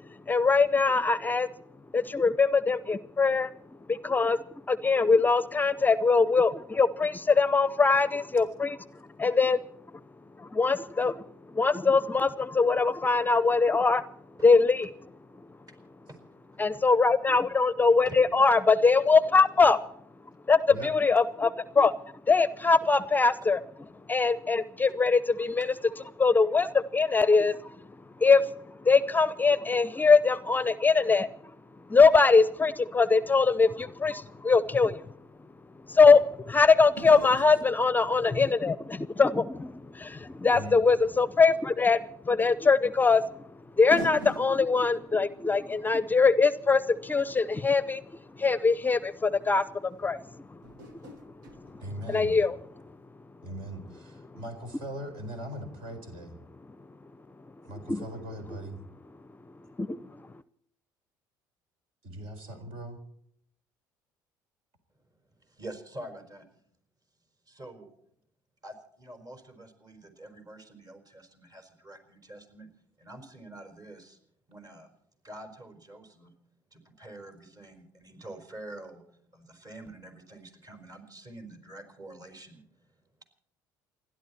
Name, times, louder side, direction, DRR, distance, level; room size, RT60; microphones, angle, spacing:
voice 1, 0.3-1.5 1.9-3.5 3.9-8.8 9.2-9.6 10.4-14.0 14.4-14.9 16.6-19.8 20.5-21.9 22.3-23.6 24.1-25.7 26.2-27.8 28.2-28.5 28.8-31.3 31.9-35.1 35.9-43.4 43.8-48.0 48.3-50.2 51.0-51.1 51.7-51.8 52.1-52.5 57.9-58.1 59.8-60.2, left 4 dB, 20° left, 17 dB, 0.6 m, -22 dB
sound 1, 34.7-34.8 36.9-39.9 40.3-40.4 41.9-42.0 43.3-43.4 43.9-48.0 49.0-49.1 49.4-49.6 50.6-52.5 52.8-52.9, right 3 dB, 80° right, 1.7 m, -46 dB
voice 2, 51.8-52.4 53.4-56.4 57.6-58.8 62.0-63.0, right 1 dB, 60° right, 6 dB, 4.2 m, -40 dB
voice 3, 65.4-66.4 67.5-67.9 68.6-72.7 73.0-74.2 74.5-74.9 75.2-76.3 76.7-82.6, right 1 dB, 35° right, 6 dB, 4.9 m, -46 dB
28.5 x 11.5 x 4.3 m, 0.70 s
hypercardioid pair, 60°, 10 cm